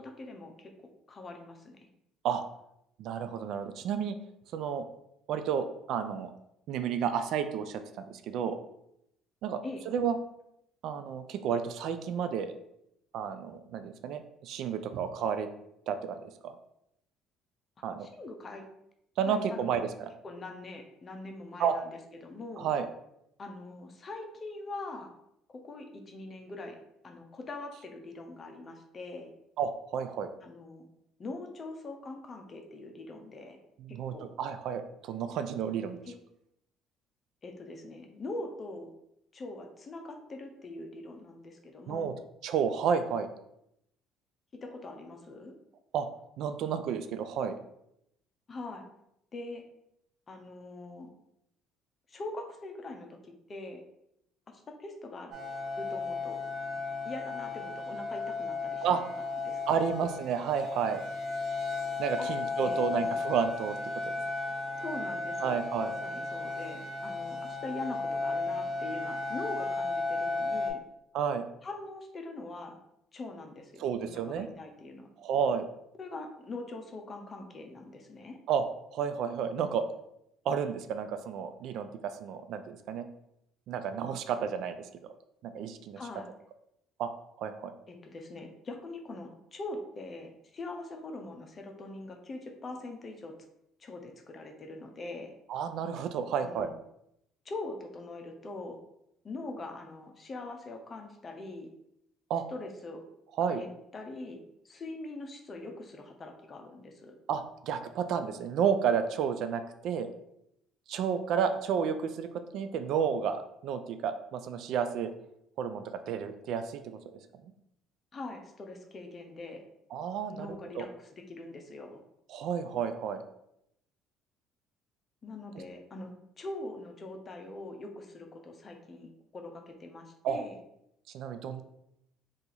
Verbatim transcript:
だけでも結構変わりますね。あ、なるほどなるほど。ちなみに、その、割と、あの、眠りが浅いとおっしゃってたんですけど、なんかええ。それは、あの、結構割と最近まで、あの、なんていうんですかね、寝具とかを買われたって感じですか？あ、あの、寝具かいたのは結構変えたの前ですから。は結構何年何年も前なんですけどあ、も、はい。あの、最近は、ここいち、にねんぐらい、あの、こだわってる理論がありまして、あ、はいはい。あの、脳腸相関関係っていう理論で、結ノート構、はいはい。どんな感じの理論でしょうか？えっとですね、脳と腸はつながってるっていう理論なんですけども、脳と腸、はいはい。聞いたことあります？あ、なんとなくですけど、はい。はい。で、あの、小学生ぐらいの時って、明日テストがあると思うと、嫌だなって思うとお腹痛くなったりしあ、なかったですありか？ますね。はいはい。なんか緊張となんか不安とってことです。そうなんですよ。はいはい。まさにそうで、あの、明日嫌なことがあるなっていうのは脳が感じてるのに、はい。反応してるのは腸なんですよ。そうですよね。頭が痛いっていうのは。はい。これが脳腸相関関係なんですね。あ、はいはいはい。なんかあるんですか？なんかその理論っていうか、その、なんていうんですかね、なんか直し方じゃないですけど、なんか意識の仕はい。方とか。あ、はいはい。えっとですね、逆にこの腸って幸せホルモンのセロトニンがきゅうじゅっパーセント以上つ腸で作られてるので、あ、なるほど、はいはい。あの、腸を整えると脳があの幸せを感じたり、スあ、トレスがはい。減ったり、睡眠の質を良くする働きがあるんです。あ、逆パターンですね。脳から腸じゃなくて、腸から腸を良くすることによって脳が脳っていうか、ま、その幸せホルモンとか出る出やすいってことですかね？はい、ストレス軽減でああ、なる脳がリラッほど。クスできるんですよ。はいはいはい。なので、あの、腸の状態を良くすることを最近心がけてましあ、て、ちなみにどん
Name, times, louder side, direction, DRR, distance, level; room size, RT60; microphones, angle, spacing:
voice 1, 0.0-1.8 9.6-9.8 18.0-18.7 19.2-19.7 20.2-21.9 22.2-22.7 23.4-25.1 25.5-29.3 30.4-30.9 31.2-33.6 33.9-34.3 36.0-36.1 37.4-38.9 39.3-42.2 44.5-45.5 48.5-48.9 49.3-49.6 50.3-51.1 52.1-53.8 54.7-55.3 55.8-56.4 57.0-59.0 59.4-59.6 62.2-62.3 62.6-63.2 64.8-70.8 71.6-72.8 73.1-75.1 76.0-78.4 86.0-86.3 87.9-93.3 93.8-95.3 96.4-96.7 97.4-98.8 99.2-101.7 102.5-103.0 103.4-103.7 103.9-104.4 104.6-107.2 118.1-119.6 120.3-122.0 125.2-130.6, left 2 dB, 35° left, 4 dB, 0.6 m, -43 dB
voice 2, 3.0-4.2 4.5-4.8 5.3-6.3 6.7-8.6 9.4-9.6 9.9-10.2 10.8-12.5 13.1-15.5 15.9-16.2 16.4-16.5 17.8-18.1 19.2-20.1 21.6-21.7 22.6-22.9 29.6-30.3 33.8-36.0 41.9-42.1 42.4-43.3 45.9-46.1 46.4-47.6 58.8-59.0 59.7-61.0 62.0-63.8 65.4-65.9 71.1-71.5 73.8-74.5 75.2-75.7 78.5-78.6 78.9-79.8 80.4-83.1 83.7-84.7 85.0-85.1 85.4-86.0 87.0-87.1 87.4-87.7 95.5-96.7 102.3-102.4 103.4-103.6 107.3-110.1 110.9-112.3 112.5-115.1 115.6-117.0 119.9-120.9 122.3-123.2 130.2-130.4 131.1-131.6, right 7 dB, 70° right, 9 dB, 0.3 m, -31 dB
sound 1, 55.3-70.7, left 3 dB, 45° right, 0.8 m, -34 dB
2.8 x 2.5 x 3.9 m, 0.79 s
cardioid pair, 100°, 0 cm